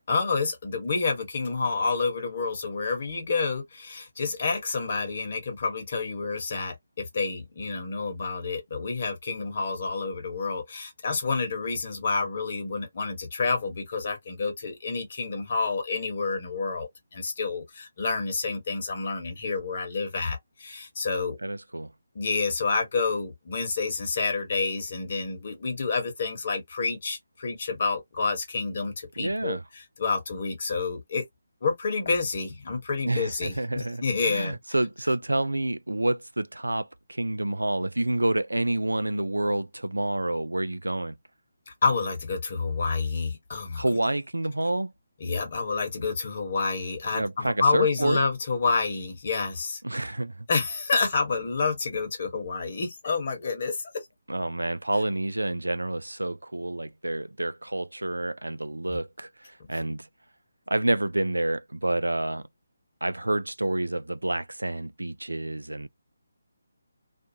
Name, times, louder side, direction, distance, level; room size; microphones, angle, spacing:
voice 1, 0.1-21.4 22.1-29.6 30.0-31.2 31.6-34.6 41.8-43.8 45.2-49.8 50.5-54.1 58.9-59.0, left 4 dB, 45° left, 1.2 m, -29 dB
voice 2, 21.4-21.9 29.2-29.6 33.1-41.2 43.8-44.9 47.1-48.2 49.8-50.5 54.3-60.1 60.7-62.5 63.0-65.9, right 1 dB, 85° right, 0.3 m, -28 dB
2.6 x 2.3 x 2.7 m
figure-of-eight pair, 150°, 0 cm